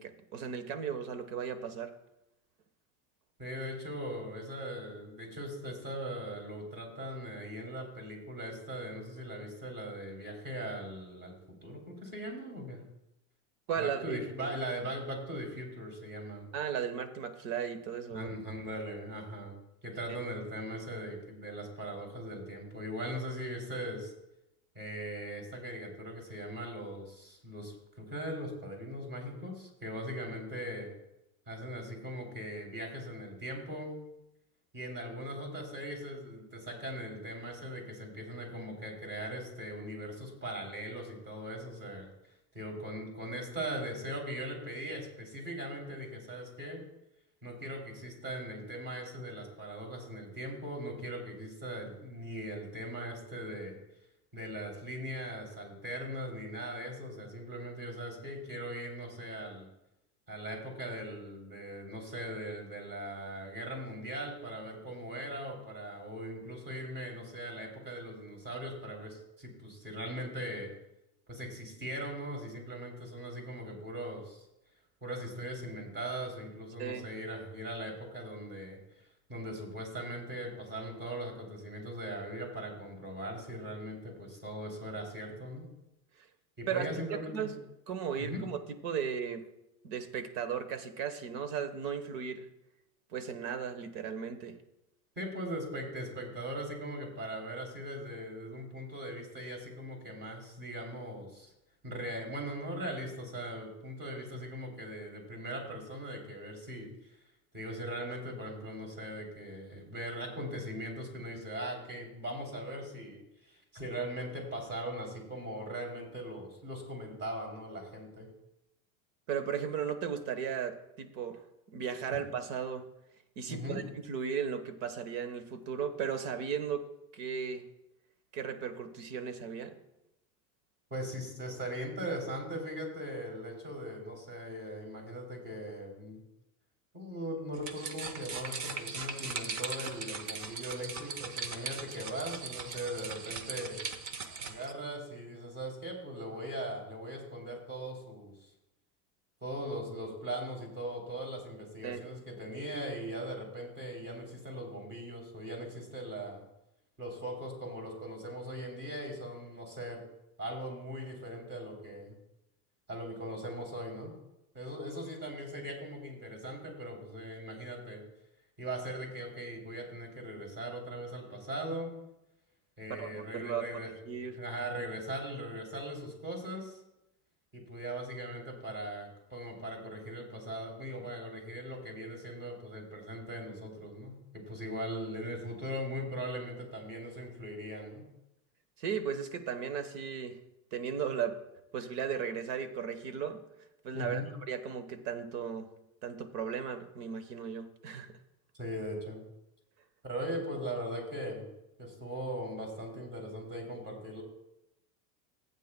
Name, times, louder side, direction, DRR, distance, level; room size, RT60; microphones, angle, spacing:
voice 1, 0.0-1.9 13.7-14.5 16.5-18.3 76.8-77.1 86.7-87.5 87.9-89.5 89.8-92.5 93.1-94.6 119.3-121.4 121.7-122.8 123.4-123.8 124.1-126.8 127.1-127.6 128.3-129.7 151.8-152.0 173.0-174.3 188.8-190.4 190.7-191.4 191.7-193.4 193.8-195.7 196.0-198.2, right 7 dB, 60° right, 11 dB, 1.2 m, -36 dB
voice 2, 3.4-11.4 11.6-12.8 13.8-16.4 18.1-19.6 19.8-24.1 24.7-30.9 31.5-34.0 34.7-42.1 42.5-46.8 47.4-53.8 54.3-59.7 60.3-70.7 71.3-74.4 75.0-78.8 79.3-85.7 86.6-87.5 88.2-88.4 95.2-101.5 101.8-106.9 107.5-113.2 113.7-118.3 123.5-123.8 130.9-136.2 136.9-143.8 144.4-148.3 149.4-156.4 157.0-160.0 160.4-162.1 162.9-164.1 164.5-168.0 168.6-171.9 172.8-173.9 174.4-176.8 177.5-188.1 193.9-194.3 198.6-199.2 200.0-201.5 201.8-204.2, equal, 25° right, 1 dB, 3.0 m, -40 dB
sound 1, 137.5-144.7, right 5 dB, 40° right, 1.0 m, -39 dB
15.0 x 8.6 x 2.2 m, 0.87 s
supercardioid pair, 130°, 43 cm